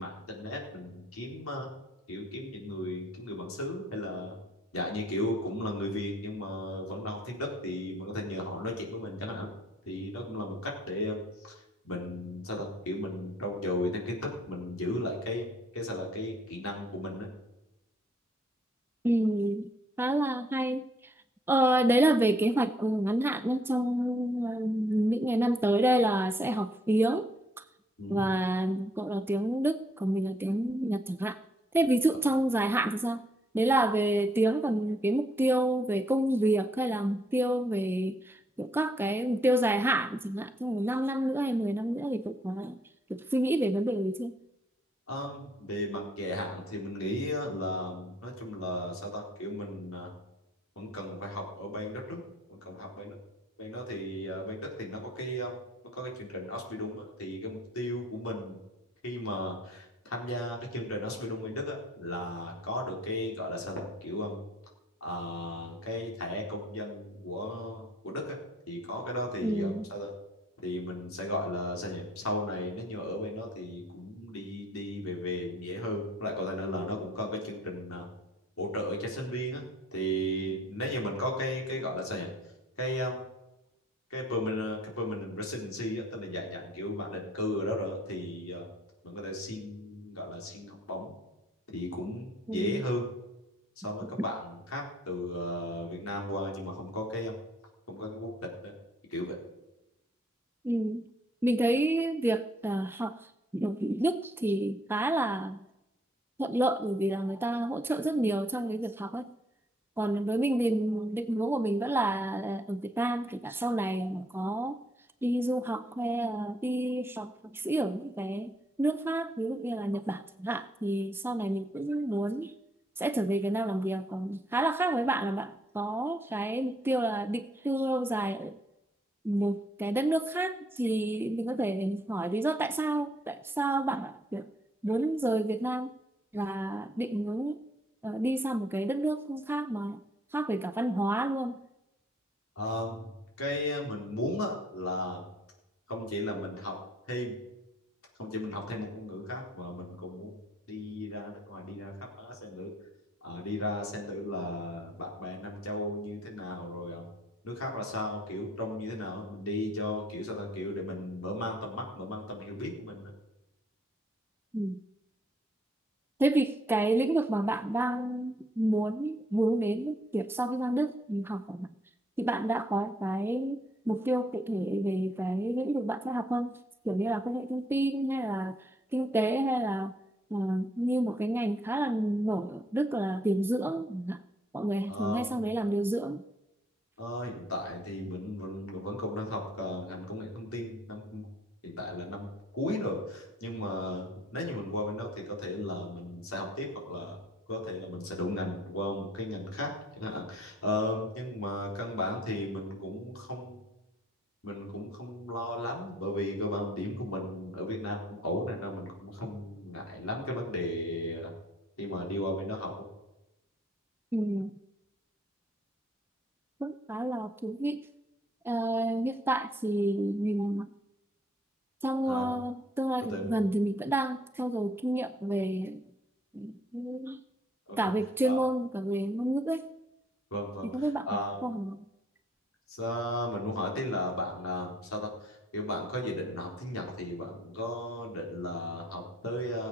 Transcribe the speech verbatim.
mạng internet mình kiếm, ơ, kiểu, kiếm những người kiếm người bản xứ hay là dạng như, kiểu, cũng là người Việt nhưng mà vẫn đang học tiếng Đức thì mình có thể nhờ họ nói chuyện với mình chẳng hạn. Thì đó cũng là một cách để, ơ, mình, sao ta, kiểu, mình trau dồi thêm kiến thức, mình giữ lại cái cái, sao là, cái kỹ năng của mình á. Ừm, khá là hay. Ờ, đấy là về kế hoạch, ừm, ngắn hạn nhá, trong, ơ, những ngày năm tới đây là sẽ học tiếng Ừm. và cậu là tiếng Đức, còn mình là tiếng Nhật chẳng hạn. Thế ví dụ trong dài hạn thì sao? Đấy là về tiếng, còn cái mục tiêu về công việc hay là mục tiêu về, kiểu, các cái mục tiêu dài hạn chẳng hạn, trong vòng năm năm nữa hay mười năm nữa thì cậu có, kiểu, suy nghĩ về vấn đề đấy chưa? Ơ, về mặt dài hạn thì mình nghĩ á là nói chung là, sao ta, kiểu, mình, à, vẫn cần phải học ở bên đất nước, vẫn cần học bên đó. Bên đó thì, ờ, bên Đức thì nó có cái, ơ, nó có cái chương trình Ausbildung á, thì cái mục tiêu của mình khi mà tham gia cái chương trình Ausbildung bên Đức á là có được cái, gọi là, sao ta, kiểu, ưm, ờ, cái thẻ công dân của của Đức á. Thì có cái đó thì, ừm, Ừm. sao ta, thì mình sẽ, gọi là, sao nhỉ, sau này nếu như ở bên đó thì cũng đi đi về về cũng dễ hơn. Với lại còn thêm nữa là nó cũng có cái chương trình, à, hỗ trợ cho sinh viên á, thì nếu như mình có cái cái, gọi là, sao nhỉ, cái, ưm, cái permanent cái permanent residency á, tức là dạng dạng, kiểu, bạn định cư ở đó rồi á, thì, ờ, mình có thể xin, gọi là, xin học bổng thì cũng dễ Ừm. hơn so với các bạn khác từ, ờ, Việt Nam qua nhưng mà không có cái, ưm, không có cái quốc tịch á, kiểu kiểu vậy. Ừm, mình thấy việc, ờ, học ở Đức thì khá là thuận lợi bởi vì là người ta hỗ trợ rất nhiều trong cái việc học ấy. Còn với mình thì định hướng của mình vẫn là, ờ, ở Việt Nam, kể cả sau này mà có đi du học hay là đi học thạc sĩ ở những cái nước khác, ví dụ như là Nhật Bản chẳng hạn, thì sau này mình cũng muốn sẽ trở về Việt Nam làm việc. Còn khá là khác với bạn là bạn có cái mục tiêu là định cư lâu dài ở một cái đất nước khác, thì mình có thể hỏi lý do tại sao tại sao bạn lại, kiểu, muốn rời Việt Nam và định hướng, ờ, đi sang một cái đất nước khác mà khác về cả văn hóa luôn? Ờm, cái, a, mình muốn á là không chỉ là mình học thêm không chỉ mình học thêm một ngôn ngữ khác mà mình còn muốn đi ra nước ngoài, đi ra khám phá xem thử, ờ, đi ra xem thử là bạn bè Nam Châu như thế nào, rồi, ờ, nước khác ra sao, kiểu, trông như thế nào á. Mình đi cho, kiểu, sao ta, kiểu, để mình mở mang tầm mắt, mở mang tầm hiểu biết của mình á. Ừm. Thế thì cái lĩnh vực mà bạn đang muốn hướng đến, kiểu, sau khi sang Đức, ừm, học chẳng hạn, thì bạn đã có cái mục tiêu cụ thể về cái lĩnh vực bạn sẽ học không? Kiểu như là công nghệ thông tin hay là kinh tế hay là, ờ, như một cái ngành khá là nổi ở Đức là điều dưỡng chẳng hạn, mọi người thường hay Ờ. sang đấy làm điều dưỡng. Ờ, hiện tại thì mình vẫn mình vẫn còn đang học, ờ, ngành công nghệ thông tin, năm hiện tại là năm cuối rồi. Nhưng mà nếu như mình qua bên đó thì có thể là mình sẽ học tiếp hoặc là có thể là mình sẽ đổi ngành qua một cái ngành khác chẳng hạn. Ờ, nhưng mà căn bản thì mình cũng không mình cũng không lo lắm, bởi vì cơ bản điểm của mình ở Việt Nam cũng ổn nên là mình cũng không ngại lắm cái vấn đề, ờ, khi mà đi qua bên đó học á. Ừm. Cũng khá là thú vị. Ờ, hiện tại thì mình trong, Ờ, ơ, tương lai có thể gần thì mình vẫn đang trau dồi kinh nghiệm về, ừm, ô cả về chuyên ờ, môn, cả về ngôn ngữ ấy. vâng, Thì vâng. không biết bạn có Ờ câu hỏi nào? Sao mình muốn hỏi tí là bạn, à, sao ta, kiểu, bạn có dự định học tiếng Nhật thì bạn có định là học tới, a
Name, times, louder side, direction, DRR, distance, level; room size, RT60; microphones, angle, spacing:
voice 1, 0.0-1.7 2.1-4.4 4.7-9.5 9.8-11.5 11.8-17.3 28.0-28.3 32.2-32.3 45.1-50.1 50.8-52.2 52.5-53.2 53.6-55.6 55.9-58.6 59.0-64.4 65.0-68.4 68.7-70.1 70.6-78.1 78.6-82.3 82.8-83.2 84.1-88.7 89.0-91.2 91.7-93.1 93.8-97.3 97.9-98.3 98.6-98.7 99.1-99.4 142.6-145.2 145.9-146.8 147.1-147.3 148.2-150.3 150.7-151.9 152.2-152.7 153.2-157.1 157.4-163.0 184.9-185.4 187.0-191.3 191.6-192.3 192.5-197.2 197.5-199.7 200.0-203.6 204.4-211.3 211.8-212.9 222.0-222.3 223.1-223.3 227.7-227.8 228.2-228.4 230.3-231.4 232.7-239.7, left 1 dB, 70° left, -1 dB, 3.9 m, -35 dB
voice 2, 19.0-19.7 20.0-20.8 21.5-27.3 28.1-31.4 31.7-33.2 33.5-42.8 43.1-44.3 69.4-69.8 92.5-92.8 100.6-101.1 101.4-103.1 103.5-105.6 106.4-109.3 110.0-114.8 115.2-118.5 118.8-122.5 123.0-128.5 129.2-134.5 134.8-135.9 136.3-137.6 138.0-140.0 140.3-141.6 164.5-164.8 166.2-171.7 172.2-176.6 176.9-178.6 178.9-179.9 180.3-184.2 184.5-186.2 214.1-214.6 216.6-217.8 218.4-220.7 221.8-225.8 226.3-227.2 227.8-229.7 230.7-231.1 231.4-231.8, right 1 dB, 10° right, 10 dB, 0.5 m, -29 dB
17.5 x 8.2 x 6.1 m, 0.92 s
head